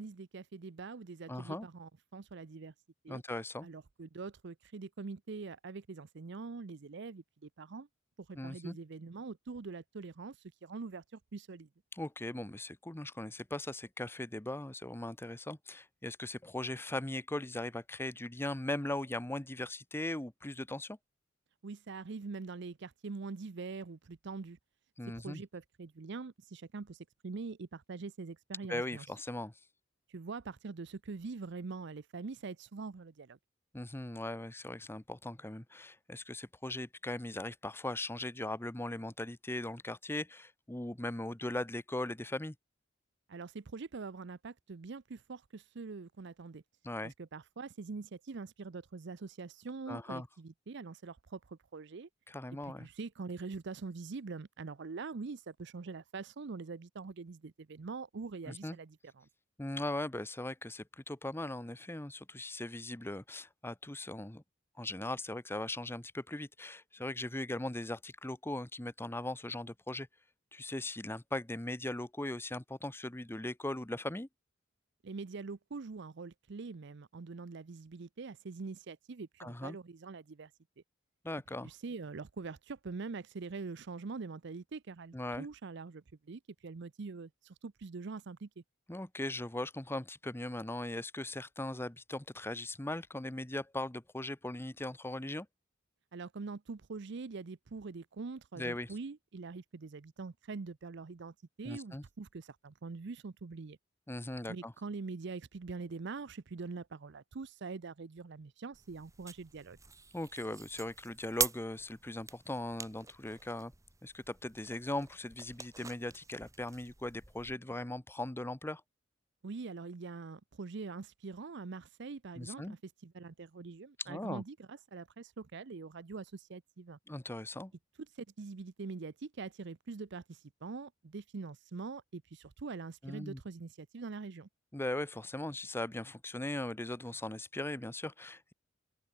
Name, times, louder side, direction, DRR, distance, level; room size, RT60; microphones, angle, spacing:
voice 1, 0.0-2.7 3.0-3.2 3.6-7.9 8.3-10.4 10.6-11.7 21.6-24.6 25.1-29.0 30.1-33.4 43.3-46.6 47.0-52.1 52.6-59.3 75.0-80.5 81.6-88.6 96.1-103.8 104.5-109.8 119.4-127.0 128.2-134.5, right 4 dB, 60° right, 0.6 m, -44 dB
voice 2, 1.3-1.7 3.1-3.7 8.4-8.8 11.9-21.0 25.0-25.4 28.7-29.5 33.7-42.5 46.8-47.1 49.9-50.3 52.3-52.9 58.5-58.8 59.6-64.4 64.8-70.1 70.5-74.3 79.4-79.8 81.2-81.7 85.1-85.5 88.9-95.5 98.6-98.9 101.6-102.0 104.1-104.7 110.1-113.7 114.0-118.8 122.4-122.8 124.0-124.4 127.1-127.7 133.0-133.4 134.7-138.5, left 1 dB, 10° left, 1.0 m, -39 dB
sound 1, 108.7-117.6, right 5 dB, 15° right, 1.4 m, -43 dB
open air
head